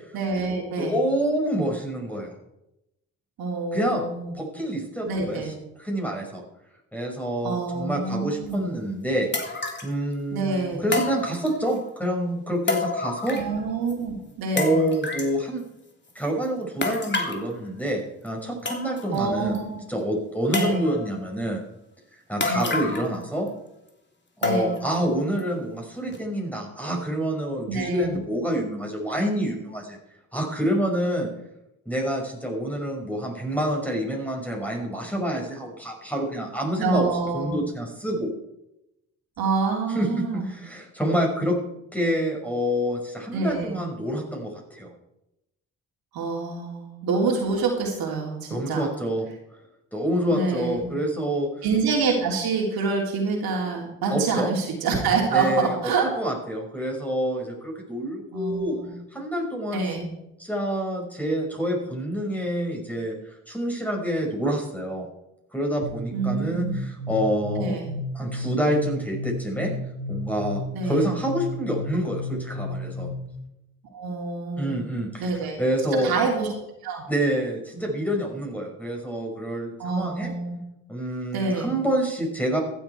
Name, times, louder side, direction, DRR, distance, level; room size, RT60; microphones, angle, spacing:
voice 1, 0.1-1.0 3.4-4.3 5.1-5.5 7.4-8.7 10.3-10.9 13.3-14.8 19.1-19.8 20.5-20.8 22.4-22.8 24.4-24.8 27.7-28.2 36.8-37.5 39.4-40.5 43.3-43.7 46.1-48.9 50.3-50.9 51.6-56.1 58.3-58.9 59.7-60.1 66.1-66.8 67.6-67.9 70.7-71.1 73.9-74.8 75.2-75.6 75.9-76.5 76.8-77.0 79.8-80.6 81.3-81.7, right 4 dB, 75° right, 0 dB, 3.4 m, -27 dB
voice 2, 0.8-2.3 3.7-4.1 4.3-6.4 6.9-9.6 9.8-13.4 14.5-15.6 16.2-19.6 19.9-21.6 22.3-23.5 24.4-30.0 30.3-31.3 31.9-37.1 37.3-38.3 39.9-41.6 41.9-44.9 48.5-49.2 49.9-51.5 54.1-54.5 55.3-55.8 56.0-58.8 59.1-60.1 60.4-63.1 63.5-65.1 65.5-67.8 68.1-69.7 70.1-73.1 74.6-75.3 75.6-76.1 77.1-80.3 80.9-82.6, right 1 dB, 5° left, 1 dB, 5.5 m, -27 dB
sound 1, 8.5-8.6 9.3-9.9 10.9-11.8 12.7-13.6 13.9-14.0 14.6-15.3 16.8-17.5 18.3-18.4 18.6-19.2 19.5-19.6 20.5-21.1 22.4-23.2 23.5-23.6 24.4-24.9 25.4-25.5 26.1-26.2, left 3 dB, 30° left, 3.1 m, -28 dB
sound 2, 65.8-73.4, left 1 dB, 90° right, 3.8 m, -33 dB
14.5 x 10.5 x 4.7 m, 0.88 s
hypercardioid pair, 50°, 37 cm